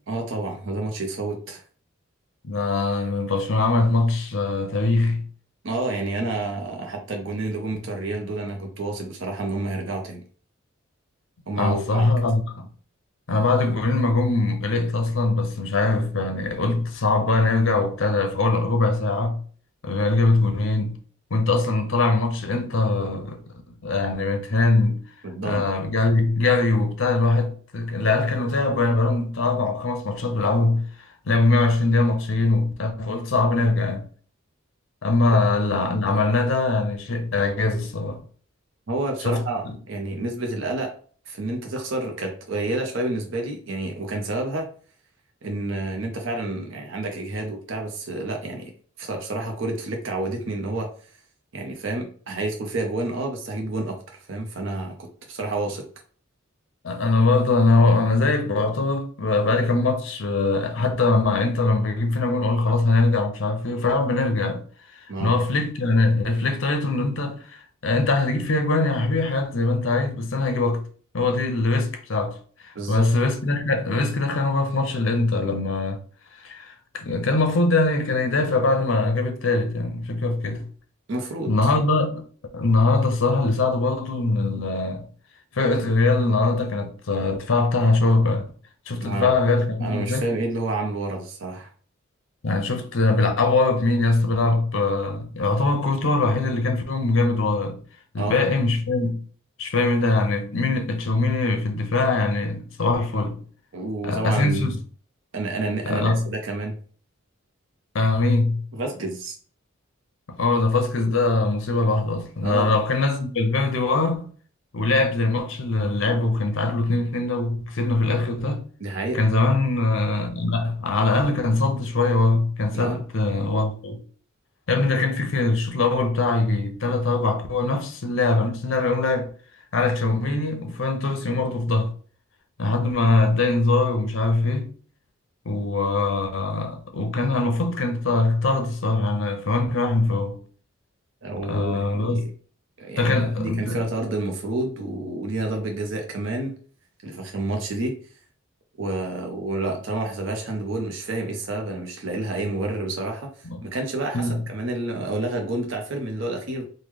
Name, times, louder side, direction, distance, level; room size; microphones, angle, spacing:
voice 1, 0.1-1.6 5.6-10.2 11.5-12.1 25.2-25.7 38.9-40.9 41.3-44.7 45.4-48.7 49.0-50.9 51.5-55.8 65.1-65.3 72.7-73.1 81.1-81.7 89.0-89.3 89.8-91.7 98.2-98.4 103.7-104.7 105.3-106.8 108.7-109.3 112.4-112.7 118.8-119.2 122.7-123.0 141.2-142.3 142.8-146.5 147.0-147.9 148.8-153.3 153.6-156.7, right 2 dB, 65° right, 0.6 m, -29 dB
voice 2, 2.4-5.2 11.6-12.7 13.3-19.4 19.8-20.9 21.3-23.4 23.8-25.0 25.4-30.9 31.3-34.0 35.0-38.2 39.2-39.4 56.8-64.6 65.2-70.8 71.1-72.4 72.6-76.0 76.3-80.7 81.5-82.2 82.5-85.0 85.5-88.4 88.9-90.3 92.4-97.8 98.1-99.2 99.6-103.4 104.0-104.7 105.9-106.2 107.9-108.7 110.3-114.3 114.7-118.6 119.1-124.0 124.7-129.3 129.7-131.9 132.6-134.7 135.5-140.4 141.4-142.2 143.0-143.8 153.4-153.6 154.1-154.4, left 3 dB, 65° left, 0.6 m, -22 dB
3.1 x 2.2 x 3.5 m
head